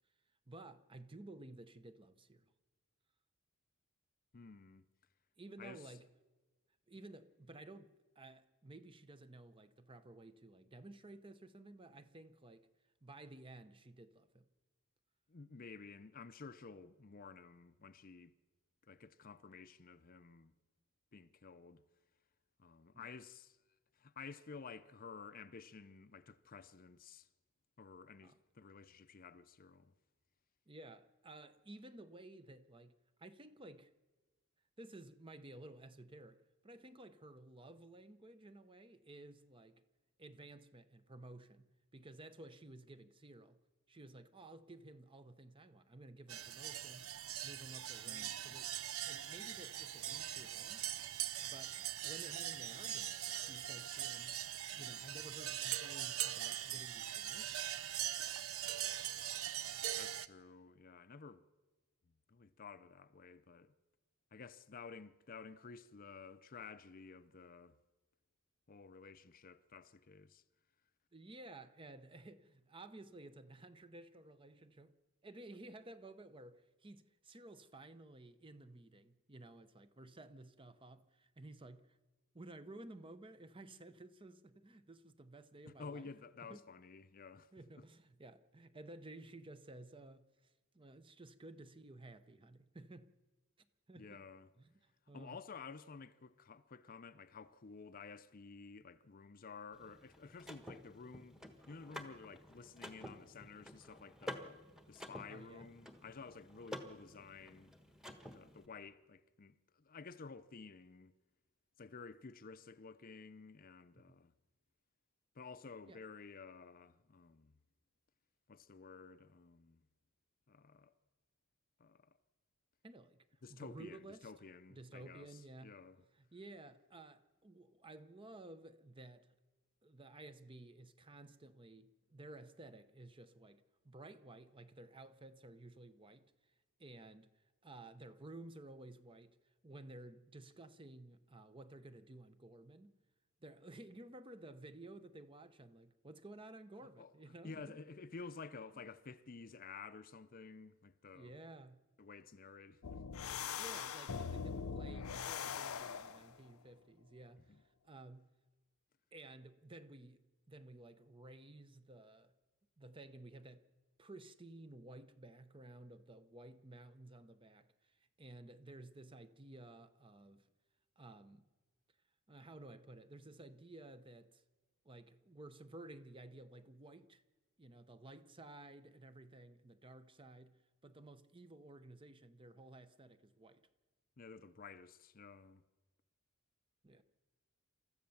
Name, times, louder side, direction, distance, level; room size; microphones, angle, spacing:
voice 1, 0.5-2.4 5.4-6.1 6.9-7.9 8.2-12.7 13.0-14.4 22.9-23.0 28.2-28.4 30.7-32.9 33.2-33.9 34.8-39.8 40.2-43.6 43.9-47.1 47.4-48.7 49.1-50.8 51.4-54.4 54.7-57.8 71.1-74.9 75.2-82.0 82.3-86.1 86.5-86.6 87.5-93.1 93.9-94.2 94.6-95.4 105.3-105.7 115.9-116.0 122.8-123.2 123.5-124.3 124.7-125.7 126.2-129.3 129.8-136.2 136.8-137.3 137.6-139.4 139.6-142.9 143.4-147.8 148.7-148.8 151.1-151.8 153.5-158.3 159.1-160.2 160.5-162.3 162.8-163.6 164.0-170.5 171.0-171.4 172.3-174.4 174.8-177.2 177.6-183.6 186.8-187.0, right 2 dB, 25° right, 0.8 m, -55 dB
voice 2, 4.3-4.9 5.6-5.9 15.3-18.3 18.9-20.5 21.1-21.8 22.6-23.6 23.9-27.3 27.8-29.9 48.0-48.6 60.0-61.4 62.1-63.7 64.3-67.8 68.7-70.4 85.6-87.5 87.8-87.9 94.0-94.5 95.1-104.6 104.9-107.7 108.0-111.1 111.8-114.3 115.3-117.5 118.5-119.8 120.5-120.9 121.8-122.1 123.4-126.0 147.0-151.4 152.0-153.0 157.5-157.6 184.2-185.6, left 4 dB, 40° left, 0.6 m, -53 dB
sound 1, 46.3-60.3, right 11 dB, 75° right, 0.7 m, -41 dB
Car / Mechanisms, 99.7-108.7, equal, ahead, 1.4 m, -51 dB
sound 2, 152.8-156.3, left 6 dB, 85° left, 0.6 m, -42 dB
28.5 x 14.0 x 7.1 m
head